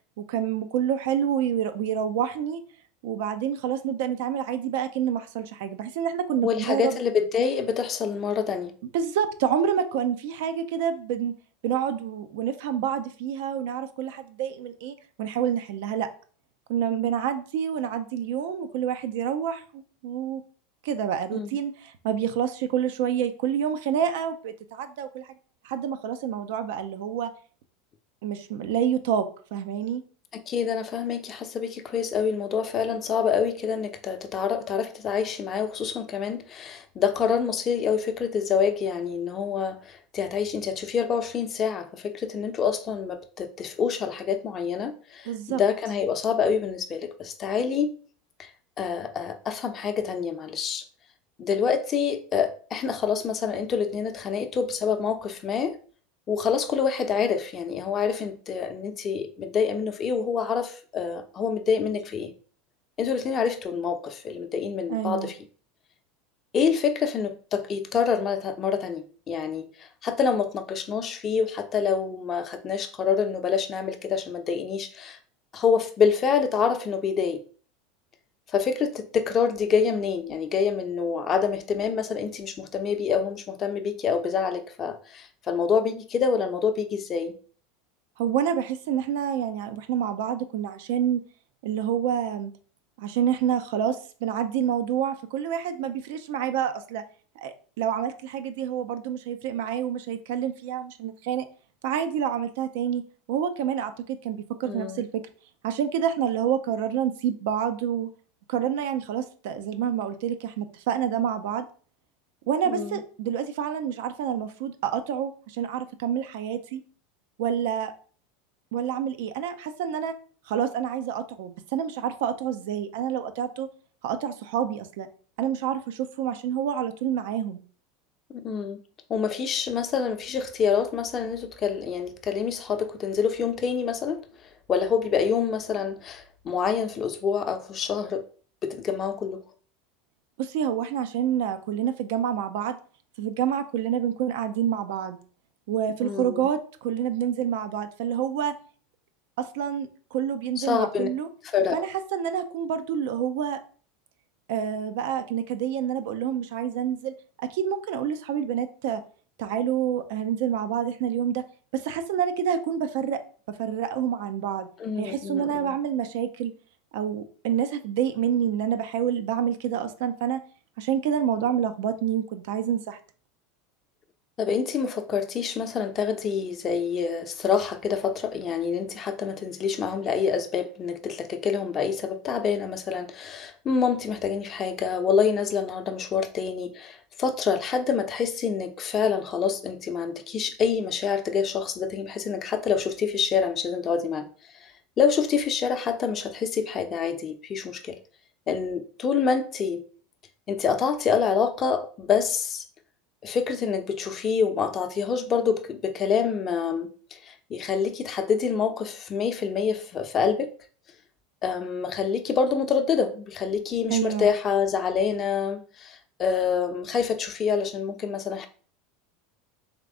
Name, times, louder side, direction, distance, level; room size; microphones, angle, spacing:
voice 1, 0.2-2.6 3.0-7.0 8.9-11.3 11.6-16.1 16.7-20.4 20.8-25.3 25.6-27.3 28.2-29.3 29.5-30.0 45.3-45.6 64.9-65.3 88.2-91.2 91.6-92.5 93.0-97.0 97.4-101.5 101.8-103.0 103.3-105.2 105.6-108.1 108.5-111.6 112.5-116.8 117.4-117.9 118.7-120.1 120.5-123.7 124.0-125.1 125.4-127.6 140.4-142.8 143.2-145.2 145.7-148.5 149.4-151.3 151.7-153.6 154.5-159.0 159.4-161.4 161.7-163.2 163.6-164.7 165.0-166.5 166.9-170.4 170.8-173.0 213.9-214.3, right 9 dB, 70° right, 0.5 m, -28 dB
voice 2, 6.4-8.7 21.3-21.5 30.3-47.9 48.4-48.5 48.8-50.8 51.4-55.8 56.3-62.3 63.0-65.4 66.5-75.2 75.5-77.4 78.5-87.4 104.7-105.1 112.6-113.0 128.3-128.8 129.1-134.2 134.7-138.2 138.6-139.4 146.0-146.5 150.6-151.1 151.5-151.9 164.8-165.7 174.4-194.3 194.6-194.7 195.0-198.0 198.5-199.8 200.5-202.6 203.2-210.5 211.4-218.5, left 6 dB, 35° left, 0.6 m, -26 dB
3.6 x 3.3 x 3.6 m
hypercardioid pair, 90°, 0 cm